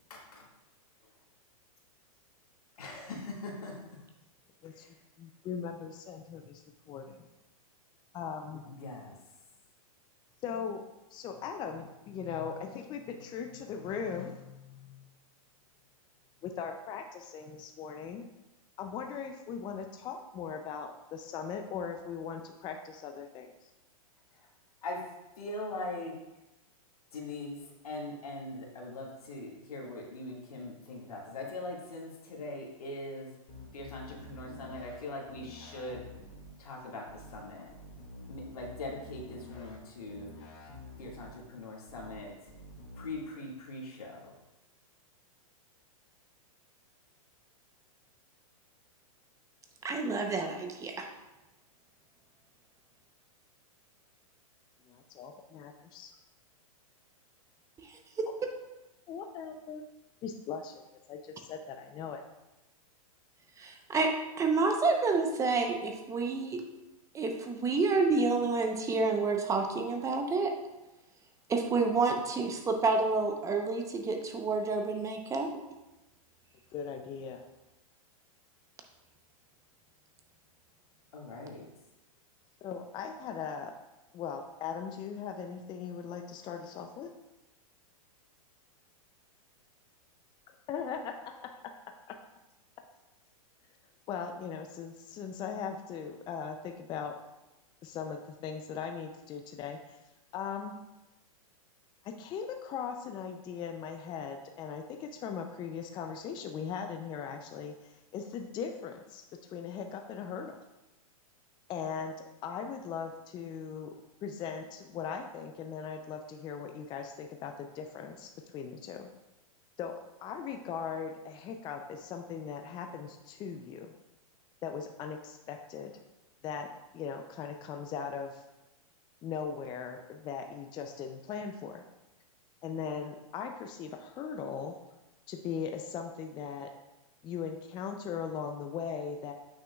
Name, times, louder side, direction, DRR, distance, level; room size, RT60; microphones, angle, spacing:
voice 1, 0.1-0.5 2.8-3.8 4.7-4.9 8.6-9.1 24.3-24.5 24.8-25.1 25.4-26.2 27.1-33.3 33.7-36.0 36.6-37.7 38.3-40.3 41.0-42.3 43.0-44.4 81.1-81.7, left 2 dB, 85° left, -2 dB, 2.0 m, -41 dB
voice 2, 5.2-7.3 8.1-8.7 10.4-10.8 11.1-15.1 16.4-18.2 18.8-23.7 54.9-56.1 59.1-59.8 60.2-60.8 61.1-62.2 76.7-77.4 82.6-83.7 84.1-87.1 90.7-91.5 92.1-92.2 94.1-97.1 97.8-100.0 100.3-100.8 102.0-109.2 109.5-110.6 111.7-112.1 112.4-113.9 114.2-119.1 119.8-119.9 120.2-123.9 124.6-125.9 126.4-126.7 126.9-128.4 129.2-131.8 132.6-134.7 135.3-136.7 137.2-139.3, left 6 dB, 25° left, 4 dB, 0.4 m, -39 dB
sound 1, 33.5-35.0 35.3-36.5 37.1-37.4 37.7-39.8 40.1-41.3 41.9-42.2 42.5-43.1, left 2 dB, 50° left, 2.2 m, -48 dB
voice 3, 49.8-51.1 57.8-58.0 63.6-64.1 64.4-66.6 67.1-70.5 71.5-75.5, right 3 dB, 15° right, 3 dB, 0.7 m, -29 dB
8.5 x 6.2 x 2.3 m, 0.99 s
hypercardioid pair, 125°, 19 cm